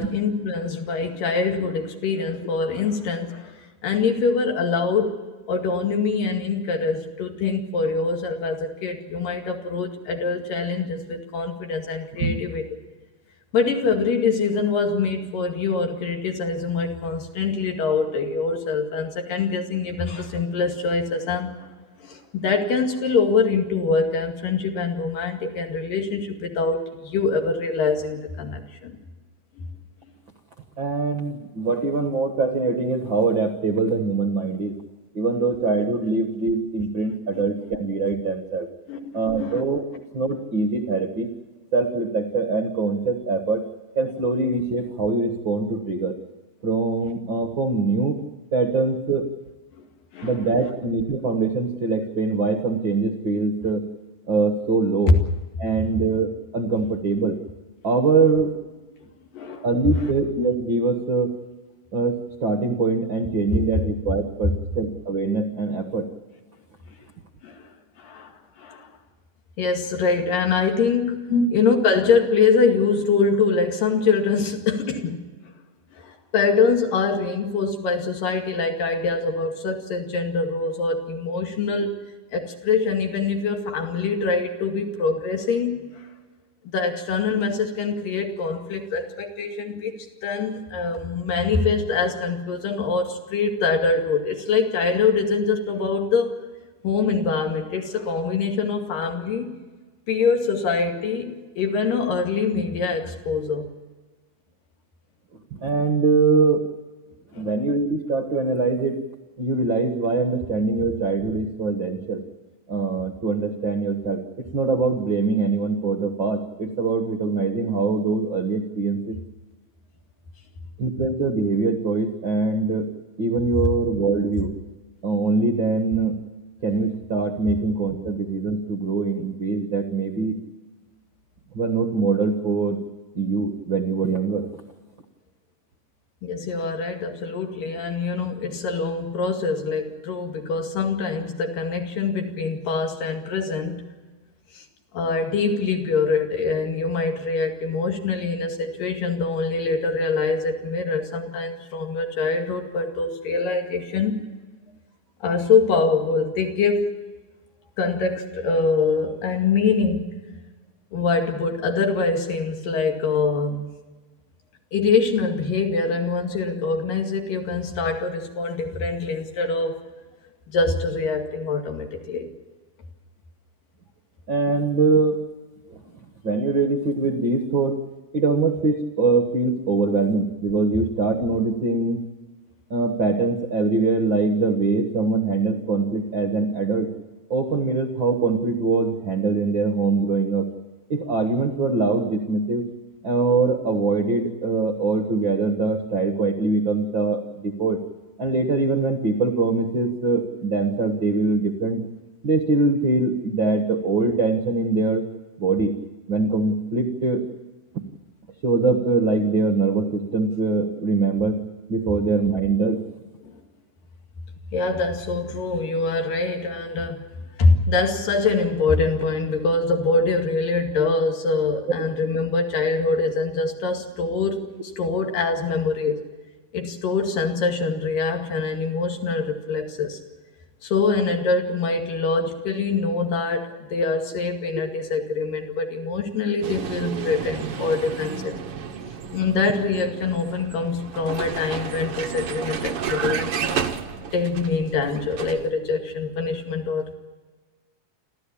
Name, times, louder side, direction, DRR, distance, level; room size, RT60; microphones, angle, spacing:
voice 1, 0.0-12.6 13.5-21.7 22.0-29.0 29.6-29.7 37.3-37.4 38.9-39.6 50.1-50.4 55.1-55.2 59.3-59.7 67.4-68.3 68.6-68.9 69.6-75.2 75.9-82.0 82.3-86.0 86.7-90.0 90.2-96.4 96.8-99.6 100.1-103.7 107.4-107.5 136.2-143.8 144.5-144.7 144.9-154.1 155.2-157.0 157.8-160.2 160.9-163.7 164.7-169.9 170.5-172.3 213.2-213.3 214.5-217.0 217.4-224.5 224.8-226.0 226.5-230.0 230.6-238.3 239.1-243.3 244.0-247.0, left 4 dB, 65° left, 4 dB, 3.8 m, -24 dB
voice 2, 30.8-34.7 35.1-38.7 39.1-39.9 40.1-41.3 41.7-43.6 43.9-46.2 46.6-48.2 48.5-49.3 50.2-53.8 54.3-55.1 55.6-57.4 57.8-58.5 59.6-61.4 61.9-66.1 71.3-71.5 105.6-106.6 107.3-109.0 109.4-112.2 112.7-114.2 114.5-119.2 120.8-122.9 123.2-124.5 125.0-126.2 126.6-130.4 131.5-132.8 133.1-134.6 174.3-175.2 176.2-177.8 178.1-182.0 182.7-186.9 187.3-190.4 190.9-192.6 193.0-197.8 198.2-201.9 202.2-205.0 205.4-205.7 206.1-207.2 207.7-207.8 208.4-211.4 211.7-212.8 220.8-220.9, right 3 dB, 60° right, 5 dB, 1.3 m, -23 dB
Vehicle, 236.4-245.5, right 6 dB, 75° right, 1.3 m, -31 dB
29.0 x 14.0 x 8.6 m, 1.3 s
omnidirectional pair, 4.3 m